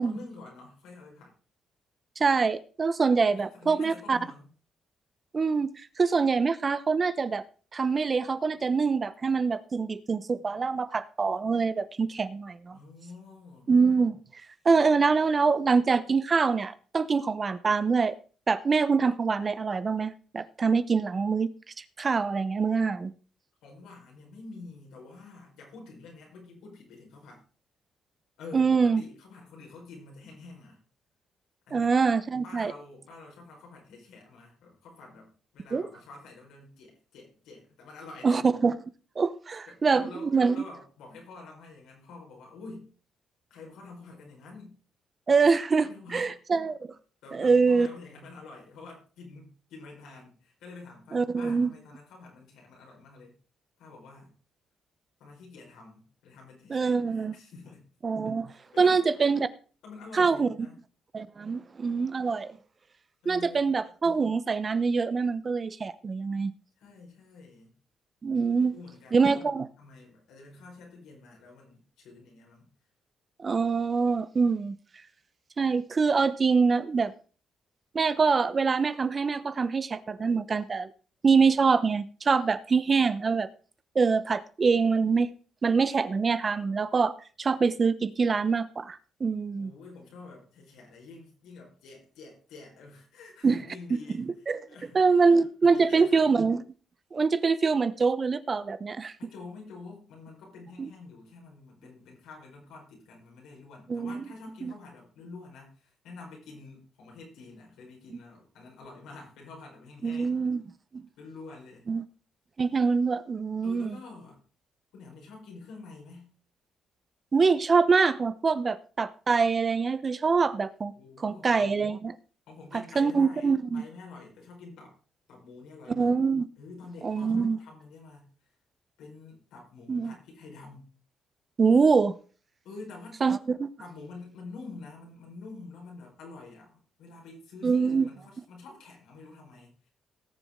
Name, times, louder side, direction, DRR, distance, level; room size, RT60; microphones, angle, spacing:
voice 1, 0.0-1.3 3.3-4.5 12.7-13.7 23.6-27.4 28.4-30.8 31.7-31.9 32.4-38.4 39.7-42.9 43.5-44.8 45.8-46.4 47.2-53.4 53.8-54.4 55.2-57.8 58.1-58.3 58.7-59.0 59.8-60.7 63.2-63.7 66.8-67.8 68.6-69.4 69.8-72.7 89.6-94.3 94.7-95.2 95.6-96.3 99.2-110.4 111.2-111.9 113.6-114.4 114.9-116.3 120.9-121.5 122.5-125.0 125.3-126.2 126.6-128.3 129.0-130.9 132.6-133.3 133.8-139.7, left 3 dB, 85° left, -1 dB, 4.7 m, -47 dB
voice 2, 2.2-4.2 5.3-7.4 7.7-12.8 13.7-14.2 14.6-18.1 18.5-21.5 22.0-23.1 28.5-29.0 31.7-32.7 35.7-35.9 38.2-38.8 39.2-40.6 45.3-46.8 47.3-47.9 51.1-51.7 56.7-57.3 58.0-58.5 58.8-59.5 60.1-60.5 61.1-62.5 63.3-66.5 68.2-68.7 69.1-69.7 73.4-74.7 75.6-77.1 77.9-80.9 81.2-83.5 83.9-85.3 85.6-89.7 93.4-93.5 94.5-94.6 94.9-96.6 97.1-99.1 100.8-100.9 103.9-104.2 104.6-104.7 110.0-110.6 110.9-111.0 111.9-112.0 112.6-114.0 117.3-120.9 121.2-122.1 123.0-123.8 126.0-126.5 127.0-127.6 129.9-130.1 131.6-132.1 133.2-133.7 137.6-138.1, right 5 dB, 35° right, 14 dB, 0.9 m, -24 dB
18.5 x 6.9 x 3.7 m, 0.38 s
cardioid pair, 90°, 0 cm